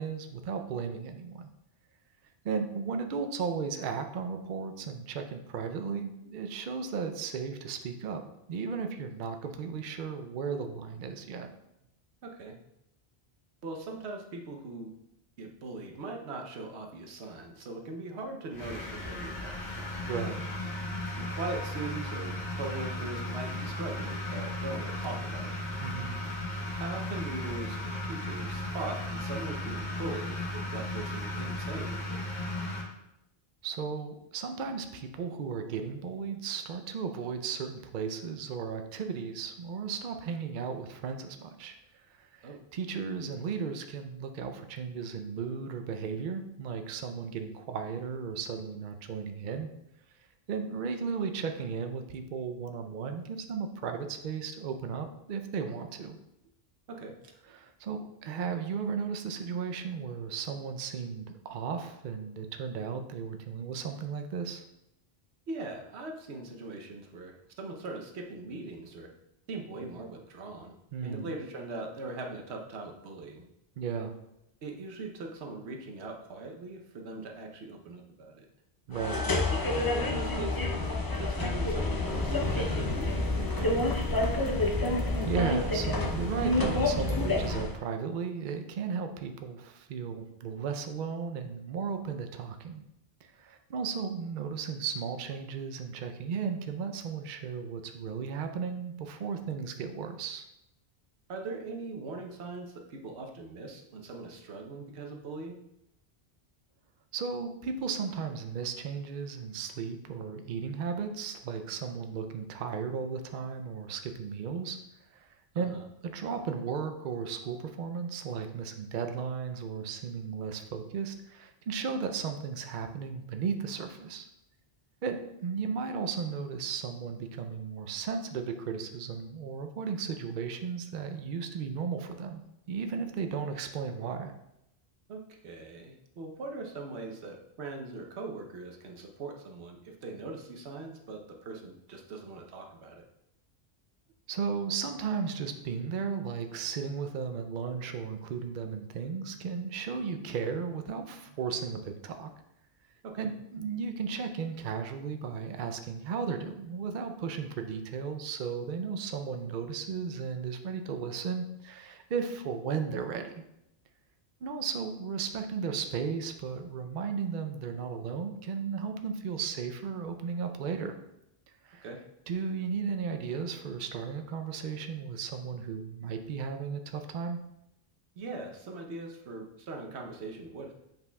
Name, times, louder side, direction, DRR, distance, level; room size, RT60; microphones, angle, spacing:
voice 1, 0.0-1.5 2.4-8.2 8.5-11.5 20.1-20.4 25.8-26.2 33.6-41.8 42.2-49.7 50.5-56.2 57.5-64.6 70.9-71.3 73.8-74.1 78.9-79.2 85.2-92.8 93.2-100.5 107.1-114.8 115.1-115.8 116.1-124.3 125.0-132.4 132.7-134.3 144.3-152.3 153.2-163.3 164.4-171.0 171.6-171.9 172.3-177.4, right 6 dB, 60° right, 6 dB, 0.6 m, -35 dB
voice 2, 12.2-12.6 13.6-14.9 15.4-19.5 21.2-25.6 26.8-32.3 42.4-42.6 56.9-57.1 65.5-69.1 69.5-70.7 71.0-73.4 74.6-78.5 79.7-80.9 81.2-83.9 101.3-105.6 115.5-115.8 135.1-143.0 153.0-153.3 171.8-172.0 178.2-180.7, right 3 dB, 85° right, 2 dB, 1.1 m, -40 dB
sound 1, 18.5-32.8, left 1 dB, 45° left, 1.1 m, -36 dB
sound 2, 78.9-87.8, left 2 dB, 25° left, 0.5 m, -29 dB
sound 3, 82.1-87.6, left 1 dB, 20° right, 0.8 m, -35 dB
8.3 x 5.2 x 2.3 m, 0.84 s
omnidirectional pair, 1.1 m